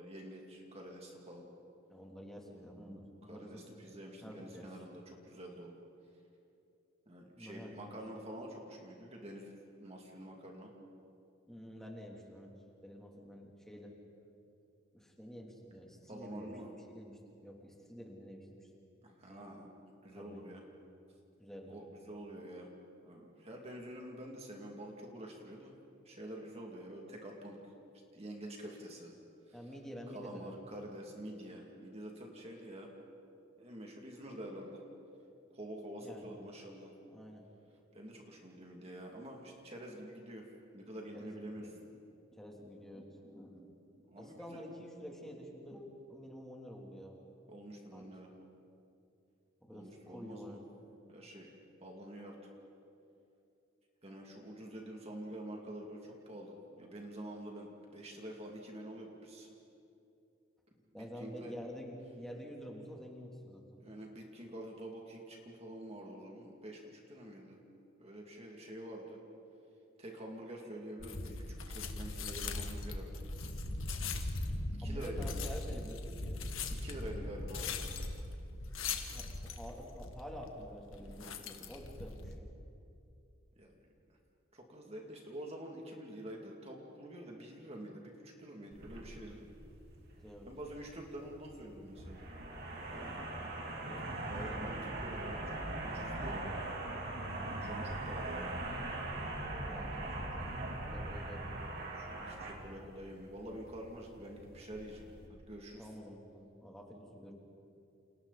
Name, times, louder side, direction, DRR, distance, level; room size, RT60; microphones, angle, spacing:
voice 1, 0.0-1.5 3.3-5.7 7.1-9.5 9.8-10.7 16.1-16.7 19.0-19.7 20.0-20.6 21.7-22.7 23.0-25.7 26.0-27.6 28.1-29.1 29.5-29.6 30.1-32.9 33.6-34.8 35.5-36.9 37.9-40.4 40.7-41.7 44.0-44.7 47.5-48.3 49.7-50.6 51.1-51.5 51.8-52.3 54.0-59.5 60.9-61.5 63.8-67.6 68.0-69.2 70.0-73.2 74.7-75.5 76.8-77.7 83.6-83.7 84.5-89.5 90.5-92.2 94.0-96.6 97.6-98.5 102.0-105.9, right 1 dB, 30° right, 0 dB, 2.6 m, -47 dB
voice 2, 1.9-3.8 4.2-4.7 7.4-8.0 11.5-12.5 12.8-13.9 14.9-16.5 16.9-18.7 19.3-19.4 20.1-20.4 21.4-21.8 29.5-30.7 36.0-36.3 37.1-37.4 37.8-37.9 41.1-41.7 42.3-43.7 44.2-47.2 47.9-48.1 49.6-50.6 60.9-63.6 74.8-76.4 79.0-82.5 90.2-90.5 92.9-93.3 93.7-94.9 97.4-97.6 99.6-101.6 105.7-107.3, equal, ahead, -1 dB, 3.1 m, -49 dB
sound 1, 71.0-82.4, left 2 dB, 90° left, 1.8 m, -40 dB
sound 2, 88.7-105.3, right 2 dB, 55° right, 3.1 m, -41 dB
29.5 x 29.0 x 4.2 m, 2.7 s
head